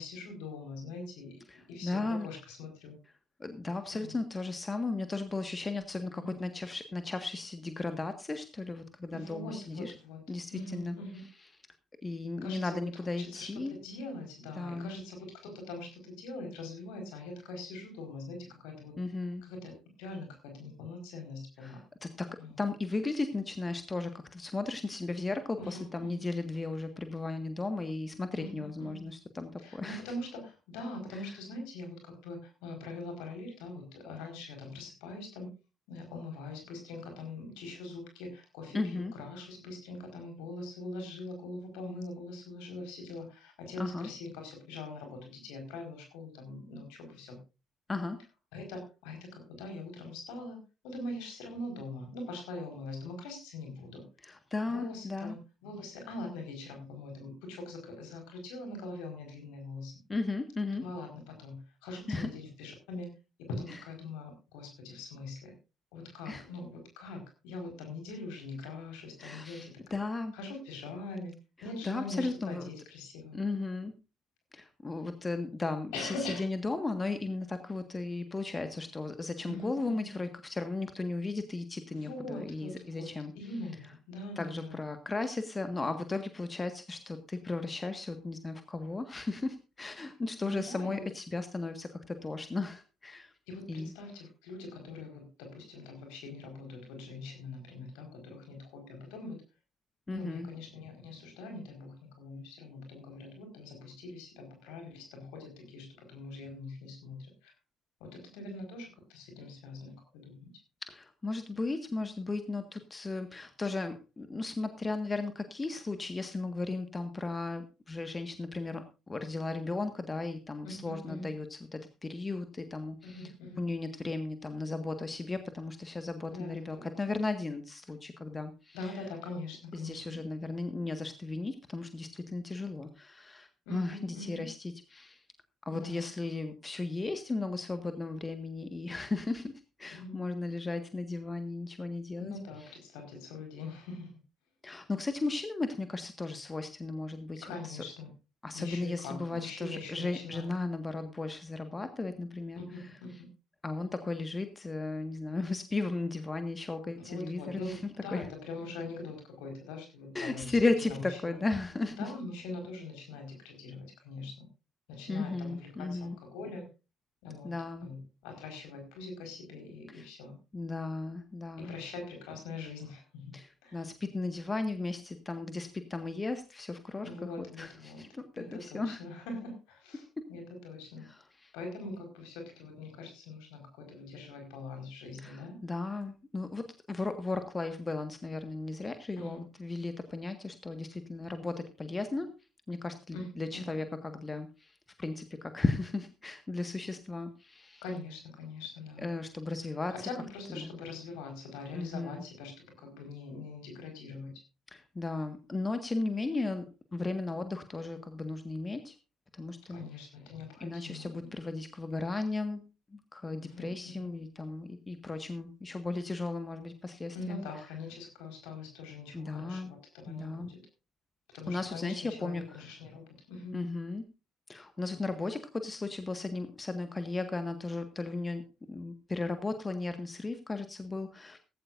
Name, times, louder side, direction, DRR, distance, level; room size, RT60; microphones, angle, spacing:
voice 1, 0.0-1.4 1.7-3.0 4.0-4.1 6.2-6.4 9.1-10.2 10.5-11.2 12.4-12.6 13.2-19.0 19.4-21.8 22.4-22.5 25.6-26.2 28.4-29.0 29.6-35.5 35.9-47.4 48.5-50.6 50.8-54.0 54.7-55.4 55.6-59.9 60.8-63.1 63.4-65.5 65.9-69.8 70.3-71.3 71.6-73.4 75.9-76.5 79.4-79.7 80.0-80.1 82.0-84.8 90.4-91.0 93.5-99.4 100.1-107.5 108.0-110.5 120.6-121.3 123.0-123.6 126.3-126.9 128.7-130.2 133.7-134.4 135.7-136.1 139.9-140.2 142.3-144.1 147.4-148.1 148.5-150.5 152.6-153.3 157.0-160.6 160.9-161.4 162.0-164.5 164.9-166.7 167.2-167.6 167.8-170.4 171.6-173.9 177.0-178.0 178.4-180.0 180.3-181.1 181.5-185.6 189.2-189.5 193.1-193.3 193.5-193.6 197.8-199.1 199.9-204.3 209.7-211.1 213.4-213.9 217.1-220.6 221.3-223.6, left 3 dB, 65° left, 4 dB, 4.8 m, -43 dB
voice 2, 1.5-2.3 3.4-9.9 10.3-11.0 12.0-13.7 14.6-14.9 19.0-19.4 21.6-22.3 22.6-30.0 31.1-31.4 38.7-39.1 43.8-44.1 47.9-48.2 54.2-55.4 60.1-60.8 62.1-62.3 63.7-63.8 66.2-66.4 69.2-70.3 71.8-72.7 73.3-73.9 74.5-83.3 84.3-93.3 93.7-93.9 100.1-100.5 110.8-123.3 123.6-129.0 129.7-135.2 135.6-139.5 139.8-142.3 142.6-142.7 144.6-147.8 148.4-153.2 153.6-158.3 160.1-162.1 165.1-166.2 167.4-167.9 169.9-170.1 170.5-171.7 173.3-179.0 181.0-181.5 185.2-192.3 192.7-197.8 199.0-200.1 200.5-200.7 201.7-202.2 204.7-206.7 206.9-208.9 209.3-209.8 210.6-212.6 212.9-217.4 219.1-219.7 220.1-220.5 221.5-222.7 223.5-224.0 224.5-228.4 228.7-231.4, left 3 dB, 25° left, 8 dB, 1.6 m, -36 dB
16.5 x 16.0 x 2.6 m, 0.30 s
figure-of-eight pair, 45°, 0 cm